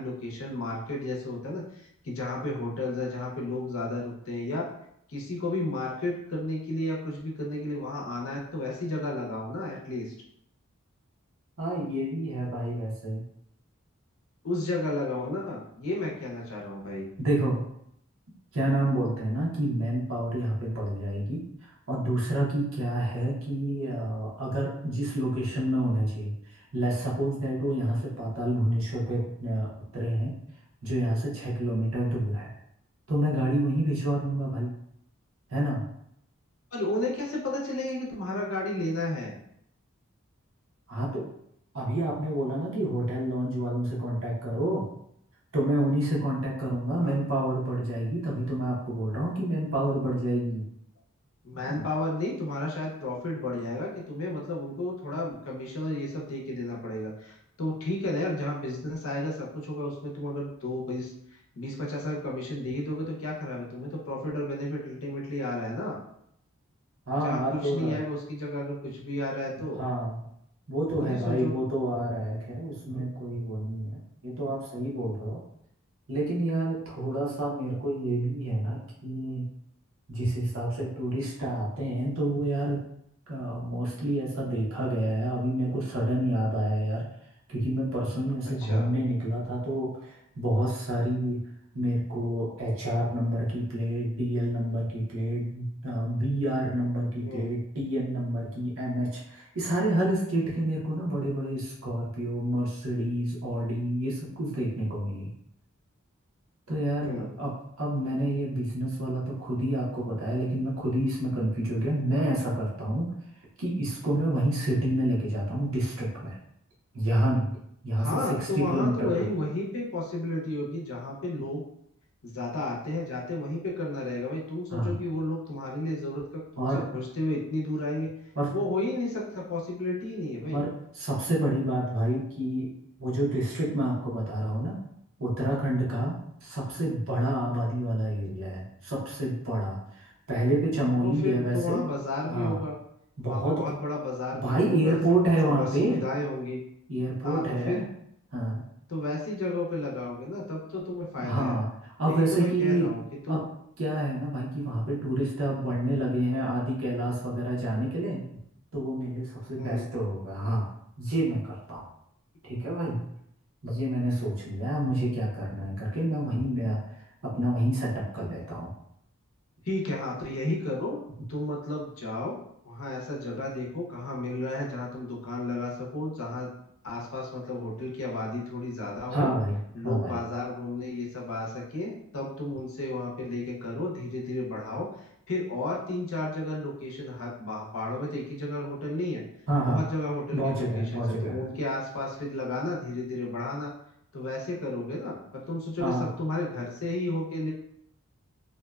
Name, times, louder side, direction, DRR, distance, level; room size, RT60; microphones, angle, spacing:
voice 1, 0.0-1.6 2.0-4.6 5.1-10.1 14.4-17.1 36.7-39.4 47.0-47.2 51.4-61.1 61.6-66.0 67.2-69.8 71.0-71.5 88.4-88.9 97.2-97.5 107.0-107.3 118.0-121.6 122.2-126.2 126.6-128.1 128.5-130.6 141.0-142.8 143.2-144.9 145.4-146.6 147.2-147.8 148.9-151.6 152.0-153.0 153.3-153.4 159.6-159.9 169.6-171.0 171.3-172.4 172.7-176.5 176.8-179.3 179.7-189.2 189.6-193.7 194.1-197.5, left 2 dB, 75° left, -2 dB, 0.6 m, -32 dB
voice 2, 11.6-13.2 17.2-17.6 18.5-21.4 21.9-30.3 30.8-32.5 33.1-34.7 35.5-35.9 40.9-41.3 41.7-44.9 45.5-50.7 51.6-51.9 67.1-68.0 69.8-70.2 70.7-75.4 76.1-79.5 80.1-82.8 83.3-87.1 87.5-91.4 91.7-105.3 106.7-113.1 113.6-116.3 116.9-117.6 117.8-119.3 124.7-125.0 126.6-126.8 128.4-128.5 130.5-132.7 133.0-134.8 135.2-141.8 142.3-142.6 143.2-143.8 144.3-146.0 146.9-147.9 148.3-148.6 151.2-151.7 152.0-152.9 153.3-153.4 153.8-158.2 158.7-160.7 161.0-161.9 162.4-163.0 163.6-166.9 167.2-168.7 179.1-179.6 179.8-180.2 189.5-189.8 190.3-191.4 195.8-196.1, right 1 dB, 70° right, -4 dB, 0.8 m, -28 dB
2.6 x 2.1 x 2.2 m, 0.72 s
head